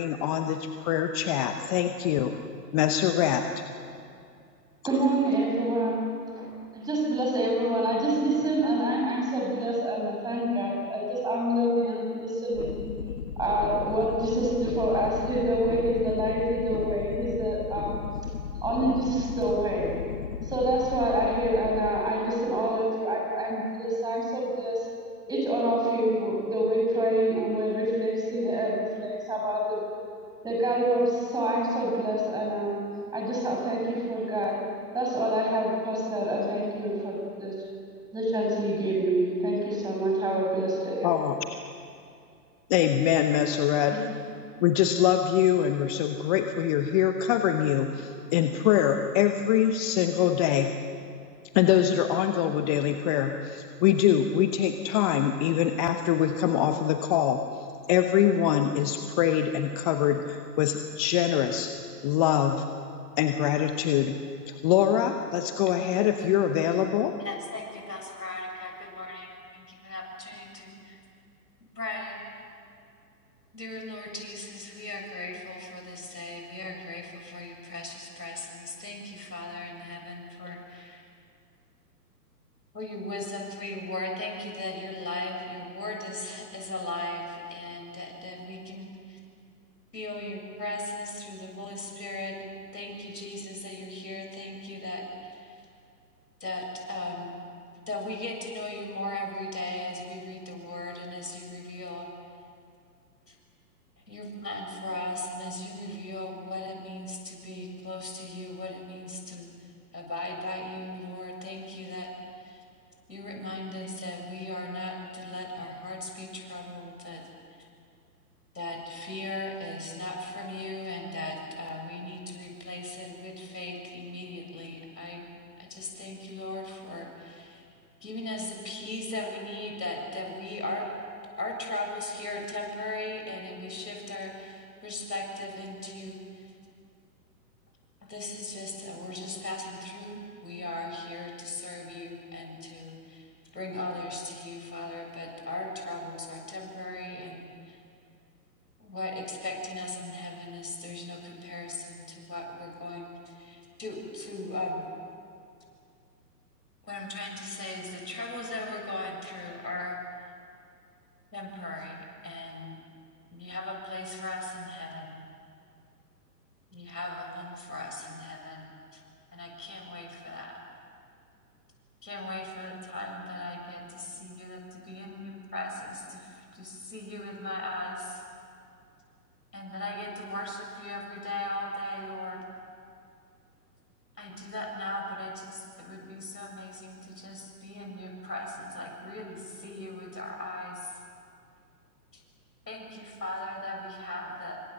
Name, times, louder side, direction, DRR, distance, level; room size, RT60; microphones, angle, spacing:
voice 1, 0.0-2.3 2.7-3.4 41.0-41.4 42.7-44.0 44.6-50.7 51.5-61.7 62.0-62.6 63.2-64.2 64.5-67.1, left 11 dB, 20° left, 7 dB, 0.8 m, -24 dB
voice 2, 4.8-12.7 13.4-18.0 18.6-19.9 20.4-24.8 25.3-29.9 30.4-32.8 33.1-34.6 34.9-37.6 38.1-41.1 43.9-44.0, right 1 dB, 10° right, -1 dB, 6.1 m, -27 dB
sound 1, 12.5-22.0, left 7 dB, 65° left, 2.0 m, -35 dB
voice 3, 65.7-66.0 67.2-71.0 71.8-72.4 73.5-81.0 82.7-89.2 89.9-95.7 96.4-97.3 97.9-102.1 103.3-103.4 104.1-112.1 112.4-112.6 113.1-117.3 117.6-117.7 118.5-125.3 125.6-127.6 128.0-130.9 131.4-136.5 138.1-147.8 148.8-154.8 156.8-160.0 161.3-162.8 163.3-165.2 166.7-169.0 169.3-170.6 172.0-178.2 179.5-182.4 184.2-191.0 192.1-192.2 192.7-194.6, left 2 dB, 85° left, 2 dB, 7.7 m, -38 dB
28.0 x 25.0 x 7.8 m, 2.4 s
hypercardioid pair, 130°, 49 cm